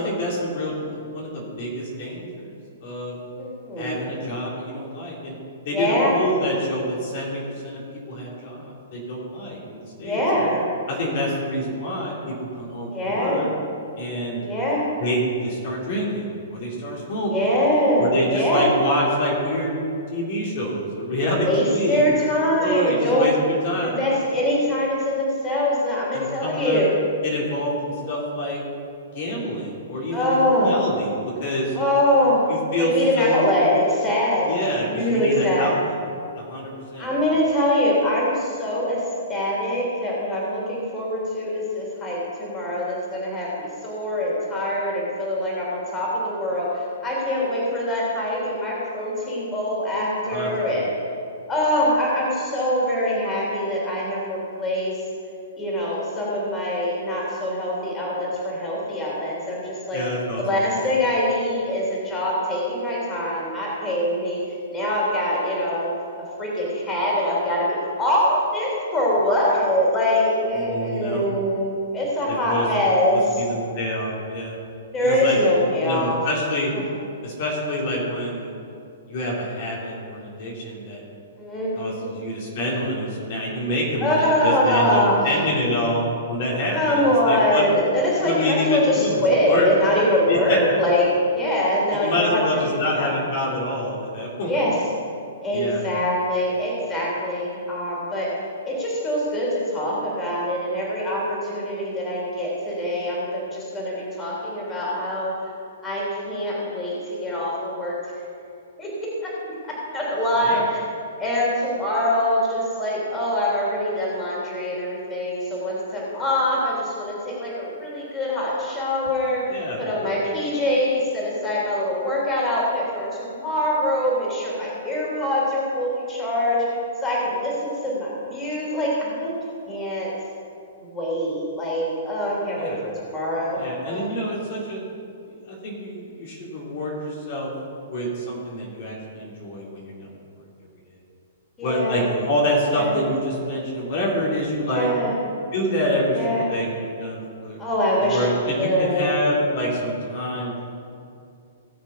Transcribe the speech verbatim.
I think that's the real one of the biggest dangers of having a job that you don't like, and they did a poll that showed that seventy percent of people have jobs they don't like in the States, and I think that's the reason why people come home from work and they they start drinking, or they start smoking, or they just, like, watch, like, weird TV shows or reality Waste T V. their time Literally and just don't wasting their time. invest any time into themselves, now Imma And tell some of them you. get involved in stuff like gambling or even Oh. infidelity because you Oh, they feel need an so outlet, it's sad, Yeah, it's 'cause you really need an sad. outlet, a hundred percent. I'm gonna tell you, I'm so ecstatic that what I'm looking forward to is this hike tomorrow that's gonna have me sore and tired and feeling like I'm on top of the world. I can't wait for that hike and my protein bowl after and oh, I I'm so very happy that I have replaced, you know, some of my not so healthy outlets for healthy outlets. I'm just like, Yeah, that's the awesome. last thing I need is a job taking my time, not paying me. Now I've got, you know, a freaking habit I've gotta be all this for what? Like, Mhm, yep. mm, it's a It hot was supposed to be mess. the payoff, yeah. There It's is like, no you know, payoff. especially especially, like, when you have a habit or an addiction that causes Mhm. you to spend money, so now you make the money just to end up Ah. spending it all on that habit, and Come it's like, what on, then it's what like do you you might as well even just do? quit Work. and not even work, Yeah. like yeah, and now You you might as have well to just not have a yeah. job at all at that point. Yes, Yeah. exactly, exactly, um, but it just feels good to talk about it, and every opportunity that I get today, I'm gon just gonna be talking about how I can't wait to get off of work I'm not gonna lie, Yeah. and tomorrow just like, oh, I've already done laundry and everything, so once I'm off, I just wanna take, like, a really good hot shower, Yeah. put on my PJs, set aside my little workout outfit for tomorrow, make sure my earpods are fully charged so I can listen to my mus like, I can't wait, like, oh, I can't wait Yeah. for tomorrow. Yeah, and then, you know, it's such a y I think you you should reward yourself with something that you actually enjoy when you're done with work every day. But, like, Yeah, all that stuff that you yeah. just mentioned, whatever it is you like, Yeah. do that every single Yeah. day when you're done with work Oh, I wish I work, and you can could. have, like, some time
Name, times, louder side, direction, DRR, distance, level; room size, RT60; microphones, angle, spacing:
voice 1, 0.0-3.1 3.8-5.3 5.6-10.2 10.9-13.5 14.0-14.4 15.0-17.5 18.0-19.8 20.1-22.0 22.6-23.9 26.1-26.9 27.2-28.6 29.1-31.7 32.5-33.6 34.4-35.8 36.4-37.1 50.3-50.7 59.9-60.4 70.6-71.3 72.2-72.7 73.3-74.5 75.0-75.4 75.8-76.7 77.2-78.5 79.0-81.0 81.8-86.0 86.3-87.7 88.2-89.7 90.3-90.8 91.9-94.6 95.5-95.9 110.4-110.6 119.5-120.1 132.6-132.8 133.6-134.8 135.3-137.5 137.9-140.1 141.6-144.9 145.5-147.6 148.1-150.7, left 1 dB, 50° left, -3 dB, 3.3 m, -27 dB
voice 2, 3.4-4.2 5.7-6.2 10.0-10.7 12.9-13.5 14.4-14.9 17.3-18.7 21.4-23.3 23.8-26.9 30.1-30.7 31.7-32.4 32.8-35.7 37.0-39.0 39.3-50.9 51.5-55.0 55.6-60.0 60.4-65.9 66.4-73.4 74.9-76.2 76.7-76.8 81.4-82.2 84.0-85.3 86.7-91.1 91.3-93.1 94.5-94.8 95.4-98.3 98.6-105.3 105.8-108.2 108.8-109.3 109.6-110.8 111.2-126.6 127.0-129.3 129.7-130.1 130.8-134.0 141.6-142.1 142.7-143.0 144.7-145.2 146.1-146.5 147.6-149.1, left 1 dB, 15° left, -5 dB, 3.3 m, -23 dB
17.5 x 6.7 x 5.6 m, 2.5 s
hypercardioid pair, 155°, 0 cm